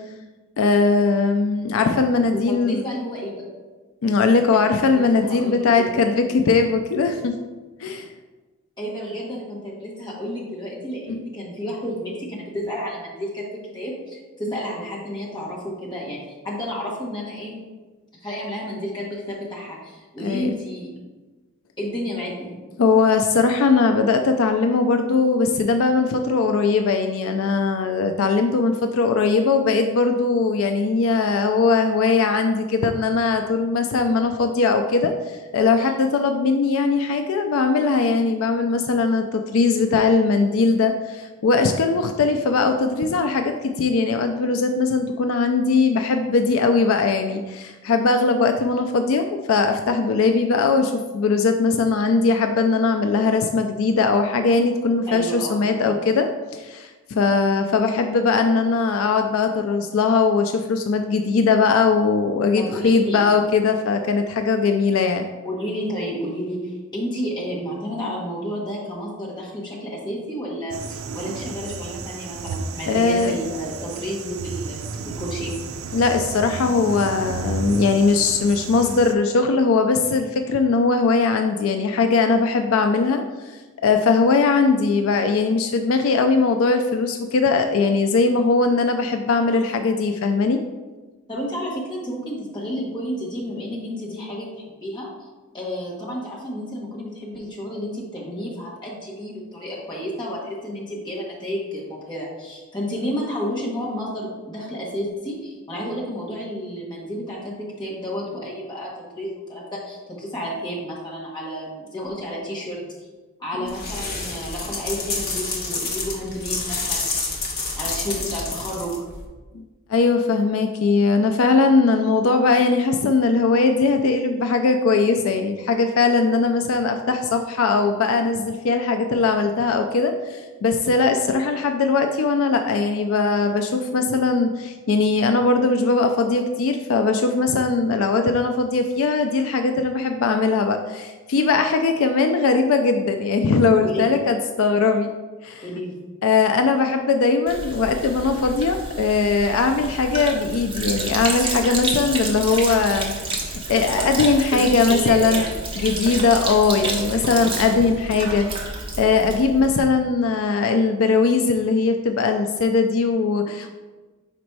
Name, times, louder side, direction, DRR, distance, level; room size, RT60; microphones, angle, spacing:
voice 1, 0.6-2.8 4.0-7.4 7.8-8.1 11.1-11.2 20.2-20.5 22.8-65.2 72.9-73.3 75.9-90.6 113.6-113.7 119.5-145.1 145.4-145.6 146.2-155.5 155.8-158.7 159.0-163.7, left 4 dB, 70° left, 6 dB, 0.4 m, -20 dB
voice 2, 2.3-3.5 4.5-6.1 8.8-17.6 18.2-20.9 21.8-22.6 35.8-35.9 55.1-55.9 62.6-63.2 65.4-75.5 91.3-95.1 95.5-112.9 113.4-117.1 117.8-119.0 143.8-144.0 145.6-146.0 154.5-155.5 157.2-157.5, equal, 20° left, -5 dB, 1.4 m, -31 dB
sound 1, 70.7-79.1, right 4 dB, 70° right, 0.4 m, -32 dB
sound 2, 113.7-119.2, left 3 dB, 45° left, 1.1 m, -28 dB
Sink (filling or washing), 147.5-159.8, right 2 dB, 25° right, 0.7 m, -29 dB
5.1 x 4.0 x 4.7 m, 1.3 s
head